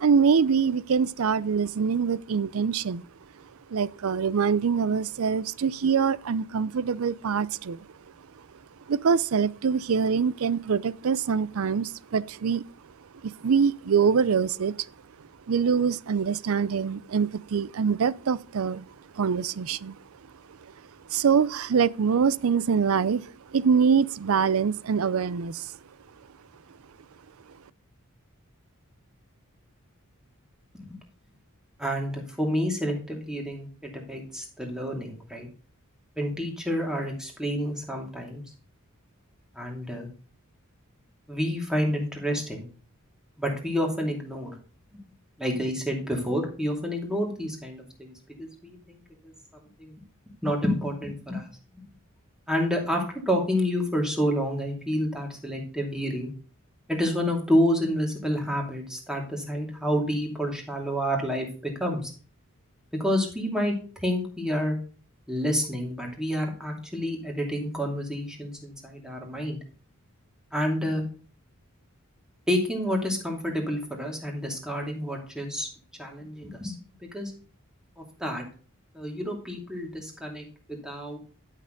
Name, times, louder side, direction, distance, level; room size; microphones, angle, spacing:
voice 1, 0.0-3.0 3.7-7.9 8.9-12.6 13.2-14.8 15.5-18.9 19.1-20.0 21.1-25.7, right 6 dB, 75° right, 0.5 m, -24 dB
voice 2, 31.8-35.5 36.2-38.4 39.5-40.1 41.3-42.7 43.4-44.5 45.4-48.1 48.4-49.0 49.2-49.3 49.8-49.9 50.4-51.5 52.5-56.3 56.9-62.1 63.0-64.8 65.3-69.6 70.5-71.0 72.5-75.7 76.0-76.7 77.1-77.3 78.0-78.4 78.9-81.2, equal, 5° right, 2.7 m, -29 dB
12.0 x 6.6 x 3.9 m
head